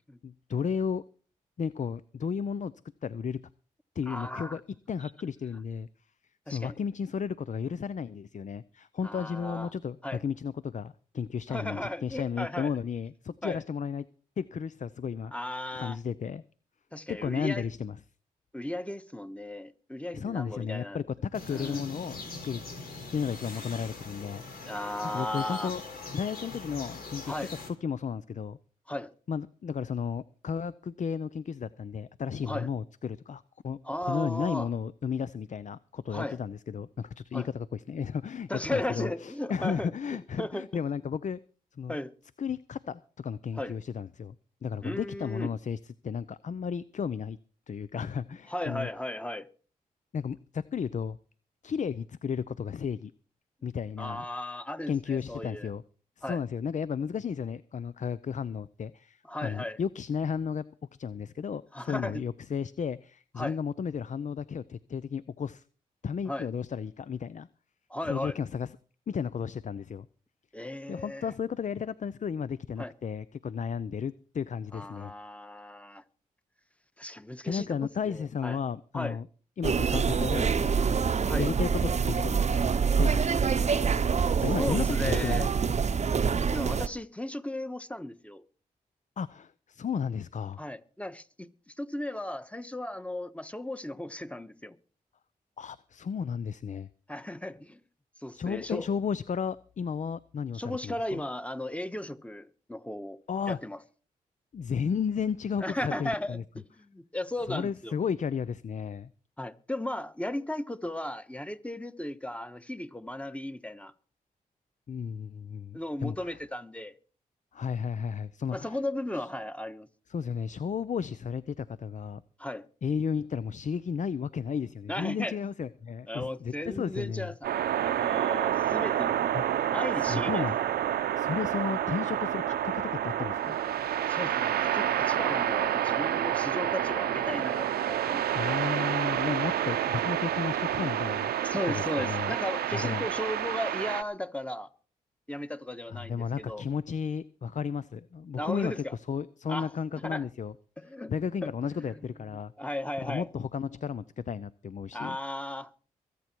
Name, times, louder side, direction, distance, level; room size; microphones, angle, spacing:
voice 1, 0.2-1.0 1.6-2.7 3.0-3.4 4.0-4.6 4.9-5.9 6.5-14.0 14.4-15.3 15.7-16.4 17.1-18.0 20.1-22.2 22.4-22.6 23.1-24.8 25.1-25.8 26.1-27.5 27.8-28.6 29.3-41.4 41.8-41.9 42.4-44.3 44.6-45.8 46.0-47.4 47.7-48.9 50.1-51.2 51.6-53.1 53.6-54.3 54.9-55.8 56.2-60.6 61.0-65.6 66.0-67.5 68.0-68.7 69.1-70.1 70.9-75.1 77.5-79.3 79.6-80.9 81.4-82.7 83.0-83.5 84.4-85.8 89.2-90.6 95.6-96.9 98.3-101.2 103.3-103.6 104.5-106.4 107.5-109.1 114.9-116.4 117.5-118.8 119.2-119.3 120.1-122.2 122.8-127.3 129.3-129.7 130.1-130.6 131.2-133.6 138.3-141.3 141.7-142.3 142.7-143.1 145.9-150.5 151.1-152.5 153.0-155.2, left 6 dB, 50° left, 0.6 m, -33 dB
voice 2, 4.1-4.6 6.5-6.8 9.0-9.7 10.0-10.2 11.5-12.7 13.4-13.6 15.3-16.0 16.9-17.6 18.5-21.0 21.5-21.8 24.7-25.7 27.3-27.5 28.9-29.1 32.4-32.7 33.8-34.7 36.1-36.4 37.3-37.5 38.5-39.9 40.4-40.7 41.9-42.1 43.5-43.7 44.8-45.5 48.5-49.5 54.0-55.7 56.2-56.4 59.3-59.8 61.7-62.2 63.4-63.6 66.3-66.5 67.9-68.4 70.5-71.3 72.8-72.9 74.7-76.0 77.0-77.8 78.1-78.6 78.9-79.2 81.3-81.5 84.6-85.5 86.5-88.4 90.6-94.8 97.1-97.8 98.2-98.9 100.5-103.2 103.5-103.8 105.6-107.9 109.4-113.9 115.7-116.9 118.5-119.9 122.4-122.6 124.9-125.4 126.1-129.4 129.6-130.5 134.1-138.5 141.4-144.7 145.3-146.6 148.3-148.9 149.5-149.7 150.0-150.3 150.8-151.1 151.4-151.5 151.9-152.0 152.3-153.3 154.9-155.7, left 1 dB, 10° left, 1.3 m, -36 dB
pajaritos morning, 21.3-27.7, left 3 dB, 75° left, 4.1 m, -42 dB
sound 1, 79.6-86.9, right 6 dB, 45° right, 0.7 m, -26 dB
sound 2, 127.4-144.0, right 11 dB, 85° right, 0.7 m, -29 dB
23.0 x 8.4 x 4.6 m
supercardioid pair, 45°, 16 cm